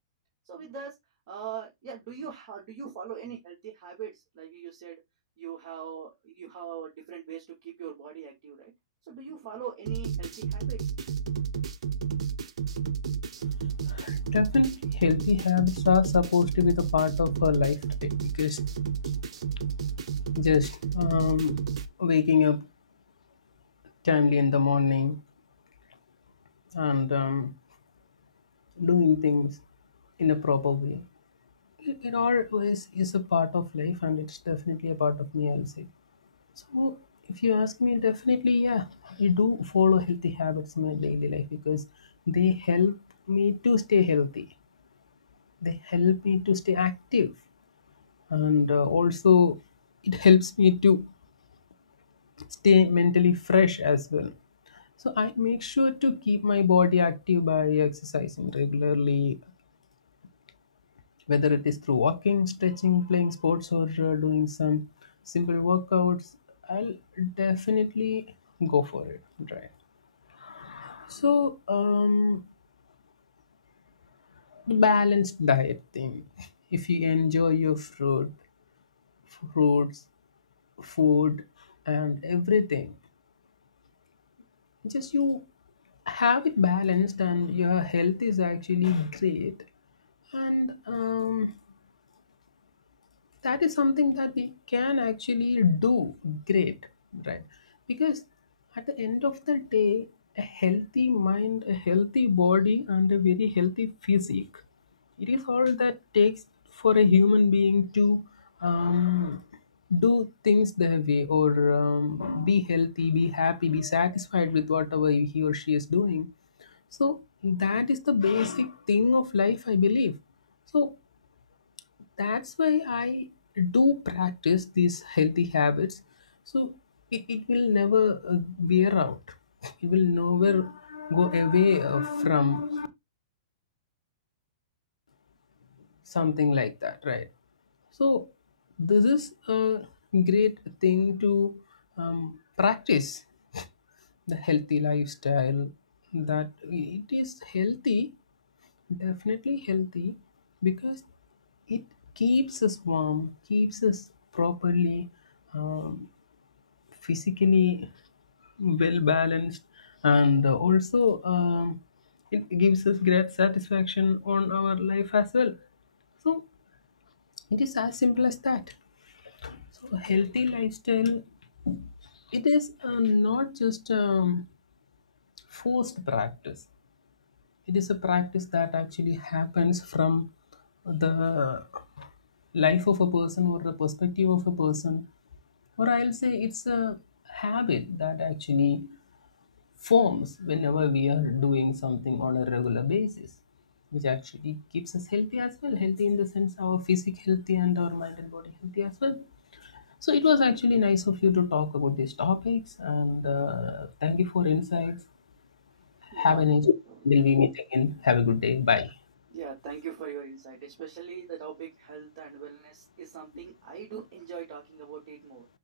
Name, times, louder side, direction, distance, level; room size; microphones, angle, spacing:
voice 1, 0.4-0.9 1.3-5.0 5.4-8.7 9.1-10.9 206.1-206.4 209.3-215.5, right 8 dB, 50° right, 2.7 m, -41 dB
sound 1, 9.9-21.9, right 7 dB, 70° right, 1.0 m, -31 dB
voice 2, 13.9-18.1 18.4-18.6 20.4-21.6 22.0-22.6 24.0-25.2 26.7-27.5 28.8-29.5 30.2-31.0 31.8-35.9 36.7-37.0 37.4-41.8 42.3-43.0 43.3-44.5 45.6-47.3 48.3-49.6 50.0-51.1 52.6-54.3 55.0-59.4 61.3-64.8 65.3-66.2 66.7-68.2 68.6-69.7 70.4-72.4 74.7-78.3 79.5-79.9 80.8-81.4 81.9-82.9 84.8-85.4 86.1-89.6 90.3-91.5 93.4-96.7 97.1-97.4 97.9-98.2 98.7-100.1 100.4-104.5 105.2-106.4 106.8-108.3 108.6-109.4 109.9-116.3 117.0-120.1 120.7-120.9 122.2-123.3 123.6-126.0 126.5-126.7 127.1-129.2 129.6-132.9 136.1-137.3 138.0-138.3 138.8-139.9 140.1-141.6 142.0-143.2 143.5-143.6 144.3-145.7 146.1-148.1 148.9-150.2 150.6-151.0 151.7-151.8 152.2-154.0 154.3-155.1 155.5-156.1 157.0-157.9 158.6-159.6 160.0-161.8 162.3-165.6 166.2-166.4 167.5-168.6 169.4-171.2 171.7-171.9 172.3-174.4 175.5-176.6 177.7-180.2 180.8-182.1 182.5-185.0 185.8-187.0 187.3-188.9 189.8-193.3 193.9-199.2 199.6-199.7 200.0-205.0 206.1-206.7 207.0-208.9, left 5 dB, 90° left, 1.0 m, -25 dB
7.3 x 3.9 x 4.1 m
hypercardioid pair, 120°, 3 cm